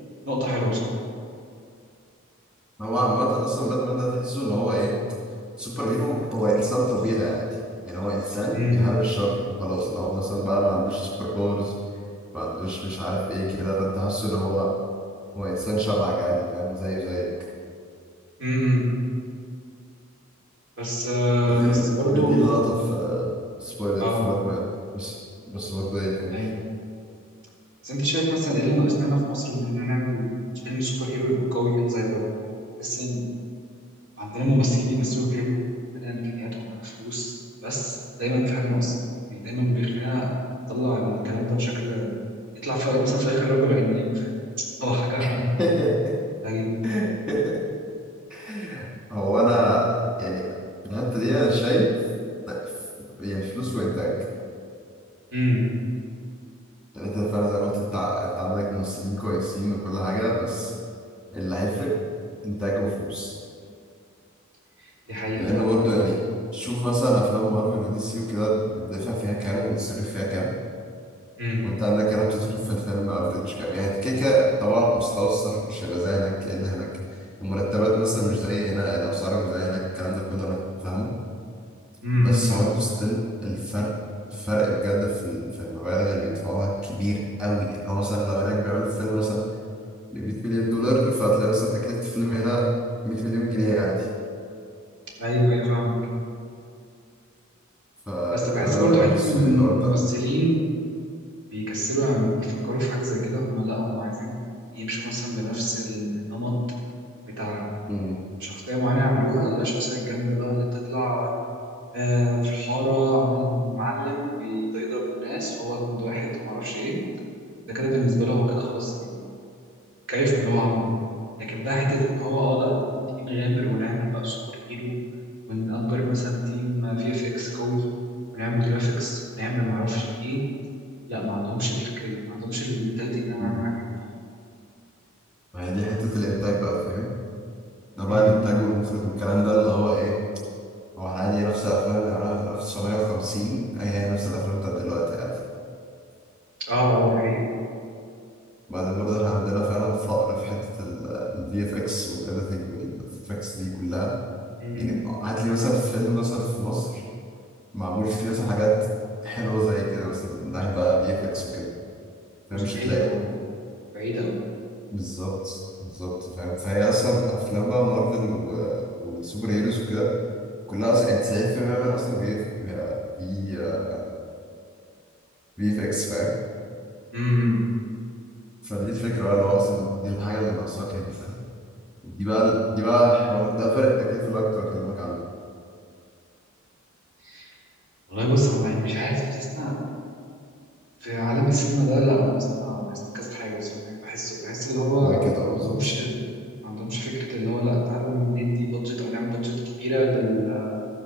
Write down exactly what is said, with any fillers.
نقطة حلوة بصراحة. هو عامة أصلا باتمان ده تحسه إن هو إيه، سوبر هيرو، هو إنسان طبيعي عادي. يعني هو إنسان بيحارب امم. الشر وخلاص. لو مثلا بقى ما عندوش سوبر باورز، ما عندوش مش عارف إيه كده، فأنت حاسه إن هو هو إنسان شبهك عادي، فاهم، زيه زيك. امم. بس آه ودي بس ودي برضو. لقطة في سبويلر في اه. باتمان. بس بس برضه إيه كان. ايوه. بس انت شايف مثلا ايه اللي ناقصنا هنا في مصر ان احنا نعمل فيلم سوبر هيرو يبقى قوي كده زي بره؟ بس عندنا ممثلين يمثلوا حلو، عندنا امكانيات وعندنا فلوس، بس دايما في حاجه ناقصه، يعني دايما بيخلينا نطلع الكلام ده بشكل يطلع في مثلا في اخر رجل عناب، فاهم؟ طلع حاجه غريبه. هو أنا يعني في الحتة دي أنا شايف يعني فلوس وإنتاج. امم. يعني أنت فعلا زي ما قلت، أنت أنت عندك ممثلين كويسين وكل حاجة، بس اللي هيفرق إنتاج وفلوس. دي حقيقه لأن فعلا. برضه يعني شوف مثلا أفلام مارفل ودي سي وكده، بتدفع فيها كام وبتصرف فيها كام. امم. وأنت عندك هنا بتصرف في الفيلم أفريج كام. يعني كده كده طبعا مستوى الصرف مش هيبقى زي هناك، لأن هناك المرتبات مثلا مش زي هنا، الأسعار مش زي هناك، الكلام ده كله أنا فاهمه. بس امم. برضه ستيل الفرق الفرق بجد في ال- في المبالغ اللي بيدفعوها كبير قوي. يعني هو مثلا لو هناك بيعملوا فيلم مثلا ب مية مليون دولار، فهتلاقي مثلا تكلفة الفيلم هنا مية مليون جنيه عادي. ايوه ايوه فاهمك. بس فده بحس اللي برضو أنا حته بحسه ان الحوار ده. الممثلين بيكسلوا يعني بيفكروا في حاجه زي كده، هم لا هم عايزين يمشوا مثلا بنفس النمط بتاع مم. شخصية معينة يعملوها، اللي هي الشخصية الجامدة بقى اللي بتطلع آه، في الحارة عامل معلم وبيضرب الناس وهو جند واحد ومعرفش ايه. ده كده بالنسبة له هو كده خلاص كيف باللي هو عمله. لكن بقى حتة إن هو اه لأ تيجي نغامر ونعمل بقى سوبر هيرو ونأجر مثلا تيم في اف اكس قوي ونعمل جرافيكس ونعمل معرفش ايه، لا ما عندهمش الفكر ده، ما عندهمش المنتاليتي إن هم يعملوا مم. حاجة زي كده. ما هي دي حتة الإنتاج بقى، فاهم. ده بقى امم. الإنتاج والمخرج والكلام ده اللي هو إيه. هو عادي نفس الأفلام اللي عملها في ألف وتسعمية وخمسين هي هي نفس الأفلام بتاعت دلوقتي عادي. اه اه دي حقيقة. بعدين برضه إحنا عندنا فعلا فقر في حتة ال في إف إكس والإيديتنج والإفكتس دي كلها. يعني امم. هات لي مثلا فيلم مثلا في مصر معمول فيه مثلا حاجات حلوة زي كده، مثلا من ناحية بقى في إف إكس وكده، فمش مستحيل هتلاقي. طبعا، بعيدة أوي. بالظبط بالظبط، فاهم. فهي اصلا افلام بقى مارفل و- والسوبر هيروز وكده كلها اصلا يعني تسعين في المية منها اصلا في في في اف اكس، فاهم. امم. فدي الفكره بقى، اللي هو اصلا دي الحاجه اللي ناقصاك هنا، فاهم. دي بقى دي بقى الحوار ده فرق التكلفه اللي أنا كنت بكلمك عنه. والله بص هو يعني مش عارف، حاسسنا في عالم السينما ده لا ناقصنا ناقصنا كذا حاجة بصراحة، يعني بحس بحس اللي هو كده كده ما بالظبط. عندهمش ما عندهمش فكرة اللي هو لا تعالوا ندي بادجت أو نعمل بادجت كبيرة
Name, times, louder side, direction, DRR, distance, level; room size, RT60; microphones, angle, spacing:
voice 1, 0.2-0.9 8.5-8.8 18.4-18.8 20.8-22.4 24.0-24.3 26.3-26.5 27.8-30.3 30.6-32.4 32.8-33.2 34.2-35.7 35.9-37.3 37.6-39.0 39.3-40.3 40.7-42.1 42.6-44.3 44.8-45.4 46.4-46.8 55.3-55.6 65.1-65.7 71.4-71.6 82.0-82.7 95.2-96.0 98.3-100.6 101.5-104.4 104.7-106.6 107.3-107.7 108.4-111.3 111.9-117.0 117.7-119.3 120.1-120.9 121.4-125.0 125.5-127.8 128.3-130.4 131.1-134.1 138.1-138.4 146.7-147.5 154.6-155.0 162.5-163.2 163.9-164.4 177.1-177.6 187.2-187.5 188.1-189.8 191.0-196.2 196.6-200.7, equal, 60° right, -3 dB, 3.6 m, -25 dB
voice 2, 2.8-5.0 5.6-7.5 7.8-11.7 12.3-14.7 15.3-17.3 21.4-23.3 23.6-24.6 24.9-25.2 25.5-26.4 45.2-46.2 46.8-47.6 48.3-50.5 50.8-51.9 52.5-52.7 53.2-54.1 56.9-60.7 61.3-61.9 62.4-63.4 65.4-66.2 66.5-70.5 71.6-76.9 77.4-81.1 82.1-83.9 84.3-89.4 90.1-92.6 93.0-94.1 98.1-99.9 107.9-108.2 133.4-133.6 135.5-137.1 138.0-140.2 141.0-145.4 148.7-154.1 154.8-157.0 157.7-158.8 159.2-161.7 162.5-163.0 164.9-170.1 170.7-174.0 175.6-176.3 178.6-181.4 182.0-185.2 195.0-195.7, right 1 dB, 5° right, -6 dB, 2.6 m, -25 dB
14.0 x 10.0 x 6.9 m, 2.3 s
head